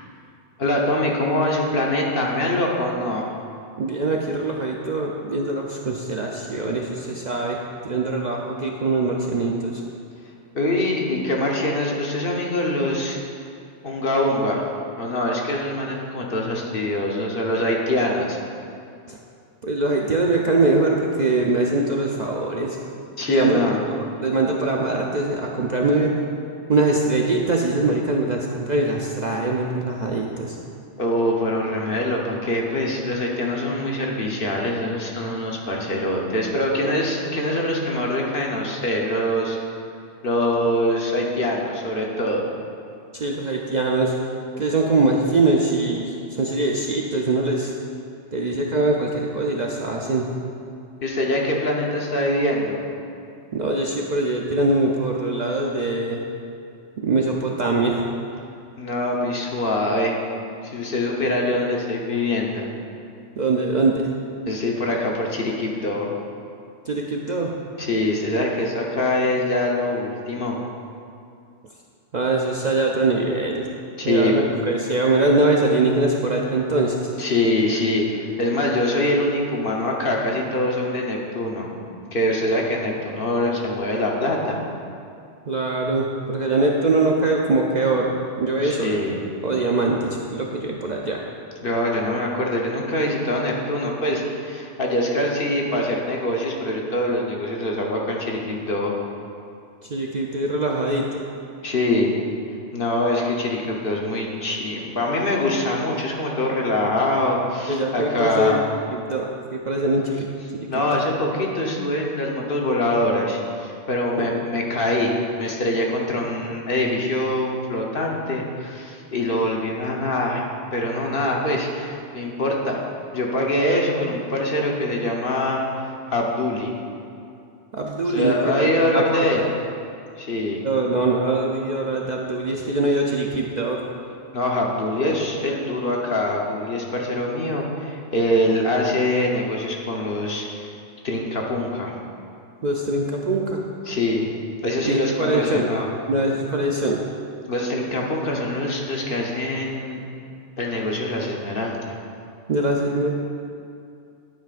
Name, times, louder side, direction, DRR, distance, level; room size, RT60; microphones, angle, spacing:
voice 1, 0.6-3.2 10.5-13.2 13.8-14.7 15.0-18.4 23.2-23.8 31.0-39.6 40.2-42.5 51.0-52.8 58.8-60.2 60.6-62.7 64.5-66.1 67.8-70.6 74.0-74.3 77.2-81.7 82.1-84.6 88.6-89.2 91.6-98.9 101.6-102.1 102.7-108.6 110.7-120.4 120.7-122.8 123.1-125.6 126.1-126.7 128.1-129.5 130.2-130.6 134.3-140.7 141.0-141.9 143.9-144.3 144.6-145.9 147.5-150.0 150.6-152.0, left 1 dB, 50° left, -1 dB, 1.1 m, -24 dB
voice 2, 3.8-7.6 7.8-9.8 19.1-19.2 19.6-22.8 23.3-23.6 24.2-26.1 26.7-30.6 43.1-44.1 44.6-47.7 48.3-50.3 53.5-56.2 57.0-58.0 63.4-64.1 66.9-67.5 72.1-73.7 74.0-77.1 85.5-89.0 89.4-91.2 99.9-101.2 107.7-108.6 108.9-110.3 110.5-111.0 114.2-114.4 127.7-128.5 128.8-129.4 130.6-133.8 142.6-143.6 144.8-145.7 146.1-147.0 152.5-153.1, right 2 dB, 50° right, -1 dB, 0.6 m, -22 dB
11.0 x 9.2 x 2.5 m, 2.5 s
omnidirectional pair, 1.2 m